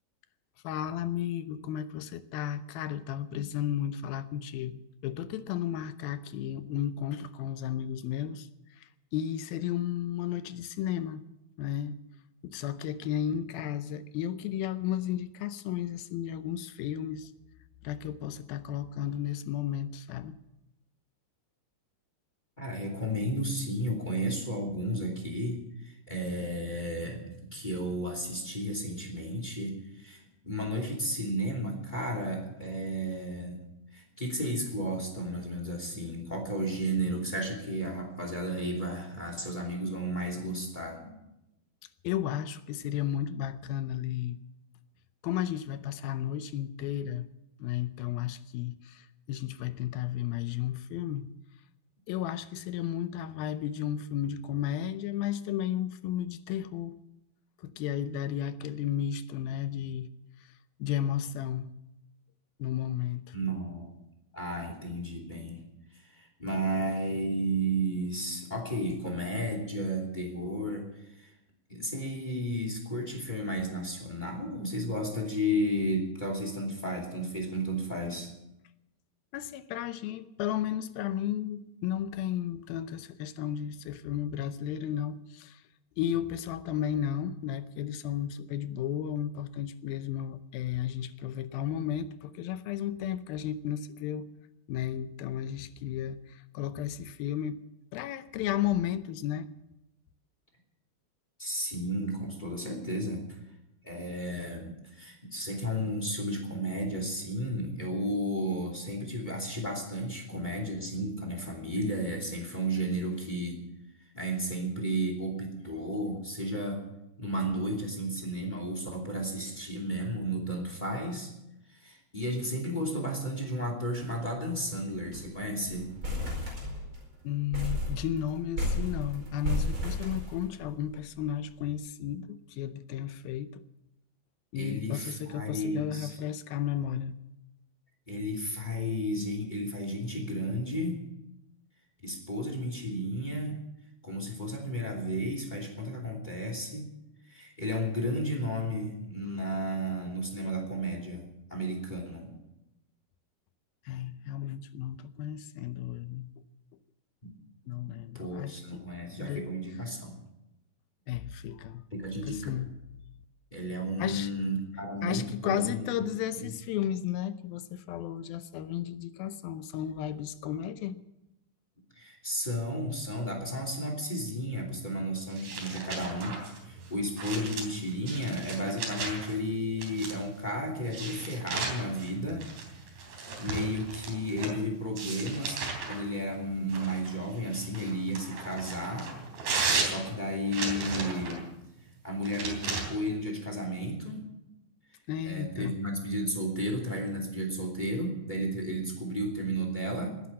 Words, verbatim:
Fala, amigo, como é que você tá? Cara, eu tava precisando muito falar contigo. Eu tô tentando marcar aqui um encontro com os amigos meus e seria uma noite de cinema, né? Só que aqui é em casa. E eu queria algumas indicações, assim, de alguns filmes para que eu possa estar colocando nesse momento, sabe? Cara, recomendo sim, eu conheço alguns aqui é, que eu assisti recentemente. Uma noite de cinema, cara, é, o que que vocês gostam, mais ou menos assim? Qual que é o gênero que você acha que a rapaziada aí, vai, ah, seus amigos vão mais gostar? Eu acho que seria muito bacana ali. Como a gente vai passar a noite inteira, né? Então acho que a gente vai tentar ver mais de um filme. Eu acho que seria muito a vibe de um filme de comédia, mas também um filme de terror, porque aí daria aquele misto, né, de, de emoção no momento. Não. Ah, entendi bem. Mas, ok, comédia, terror. Vocês curtem filme mais nacional ou vocês gostam de. Pra vocês tanto faz, tanto fez como tanto faz? Assim, pra gente, pelo menos pra mim, não tem tanto essa questão de ser filme brasileiro, não. E o pessoal também não, né? Porque eles são super de boa. O importante mesmo é a gente aproveitar o momento, porque já faz um tempo que a gente não se viu, né? Então a gente queria colocar esse filme para criar momentos, né? Sim, com toda certeza. É, sei que é um filme de comédia, assim. Eu sempre tive, assisti bastante comédia, assim, com a minha família. É, sempre foi um gênero que a gente sempre optou, seja numa noite, assim, de cinema ou só por assistir mesmo, no tanto faz. E a gente sempre gostou bastante de um ator chamado Adam Sandler, você conhece? Hum, de nome assim, não. A não ser que você não conte algum personagem conhecido que ele tenha feito. E Ele possa ser que eu consiga faz. refrescar a memória. Ele faz. Ele faz Gente Grande, Esposa de Mentirinha, como se fosse a primeira vez, faz de conta que acontece. Ele é um grande nome na, no cinema da comédia americano. É, realmente não estou conhecendo ele. Não lembro. Pô, se Acho não que. conhece, já fica uma de- indicação. É, fica. Fica de Fica dica. assim. Ele é Acho, um cara acho muito que quase bom. todos esses filmes, né, que você falou já servem de indicação. São vibes comédia? São, são, dá pra passar uma sinopsezinha pra você ter uma noção de como que é cada um. O Esposa de Mentirinha é basicamente ele é um cara que ele é todo ferrado na vida, meio que ele teve problemas quando ele era um- mais jovem, assim, ele ia se casar, só que daí a mulher meio que trocou ele no dia de casamento, é, Eita. teve uma despedida de solteiro, traiu ele na despedida de solteiro, daí ele, ele descobriu e terminou dela.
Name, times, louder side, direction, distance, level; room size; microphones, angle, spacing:
voice 1, 0.6-11.2 11.6-12.0 12.4-17.3 17.8-20.4 23.3-23.4 42.0-44.4 45.2-47.3 47.6-51.3 52.1-57.0 57.6-60.1 60.4-60.5 60.8-61.7 62.6-63.3 79.3-85.6 86.0-94.3 94.7-97.6 97.9-99.5 127.2-133.6 134.5-137.2 153.9-156.3 157.7-158.8 159.2-159.5 161.1-161.8 162.2-162.7 164.0-164.3 165.0-171.0 195.1-195.8, left 10 dB, 80° left, 2.4 m, -33 dB
voice 2, 22.6-33.6 33.9-41.1 63.3-64.0 64.3-65.6 65.9-71.3 71.7-78.3 101.4-103.4 103.8-113.6 114.1-116.8 117.2-121.3 121.7-125.9 134.5-136.1 138.1-141.0 142.0-143.6 144.0-146.9 147.2-151.2 151.5-152.4 157.2-157.4 158.1-160.2 161.9-162.5 163.5-165.9 166.3-166.5 172.0-176.4 176.6-182.5 183.0-185.6 185.9-189.1 189.6-191.5 192.0-194.2 195.2-200.1, equal, 15° left, 2.3 m, -33 dB
sound 1, 124.0-124.2 124.5-124.6 124.9-125.3 125.7-127.1 127.5-130.8, left 1 dB, 30° right, 5.5 m, -33 dB
sound 2, 175.3-179.3 179.8-180.4 180.9-184.6 185.0-186.0 186.7-191.4 192.2-192.8, right 4 dB, 65° right, 5.1 m, -35 dB
19.0 x 10.0 x 7.5 m
omnidirectional pair, 4.5 m